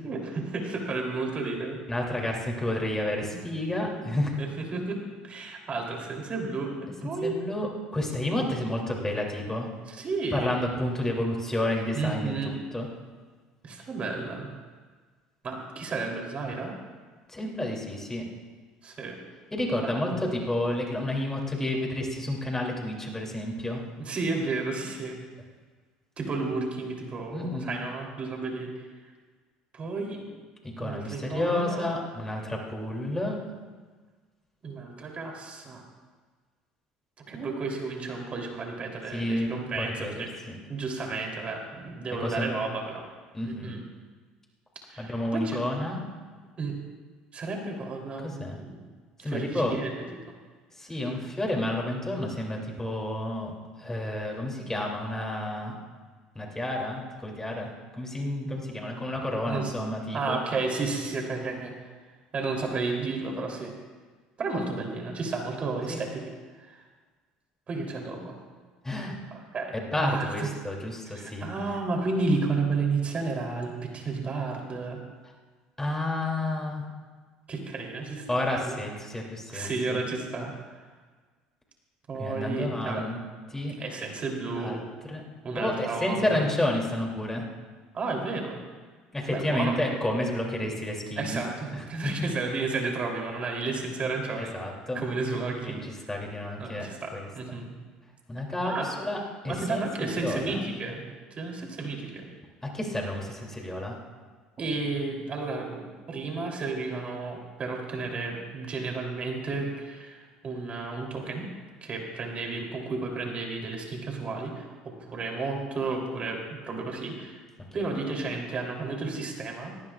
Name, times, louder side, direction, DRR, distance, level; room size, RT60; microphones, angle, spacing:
voice 1, 0.0-1.8 4.4-6.8 7.0-7.4 9.9-10.6 11.9-12.5 13.6-14.5 15.4-16.7 18.8-19.2 19.8-20.2 24.0-25.2 26.2-28.9 29.7-30.3 30.8-31.9 34.6-35.8 37.3-40.3 40.7-43.1 43.4-43.8 44.9-45.6 46.6-46.8 47.3-48.9 49.2-49.9 58.4-59.0 59.5-59.7 60.1-61.8 62.3-63.7 64.4-66.2 66.6-66.8 67.7-68.4 69.3-70.5 71.0-75.0 77.5-78.8 79.5-80.5 82.1-83.0 83.8-84.8 85.4-86.4 87.9-88.6 89.3-89.8 91.2-95.8 96.6-97.7 98.6-98.9 99.5-101.0 101.3-102.2 104.6-111.5 111.8-117.4 117.7-119.7, right 3 dB, 40° right, 1 dB, 3.3 m, -32 dB
voice 2, 1.9-4.3 7.2-9.7 10.3-12.9 17.3-18.2 19.5-23.8 27.3-27.8 30.6-33.4 39.1-40.6 42.2-42.5 43.3-43.7 45.0-46.0 48.2-48.6 49.2-49.7 50.8-53.5 53.8-55.8 56.3-60.4 65.9-66.0 68.8-69.2 69.7-71.5 75.8-76.8 78.3-80.0 82.2-83.2 83.5-83.7 84.6-84.8 85.1-85.2 85.6-87.4 89.1-91.4 91.7-92.1 94.4-95.0 95.6-97.3 98.3-99.2 99.4-99.8 100.1-100.6 102.6-103.9, left 1 dB, 15° left, 0 dB, 2.9 m, -30 dB
18.0 x 17.5 x 2.5 m, 1.5 s
hypercardioid pair, 75°, 3 cm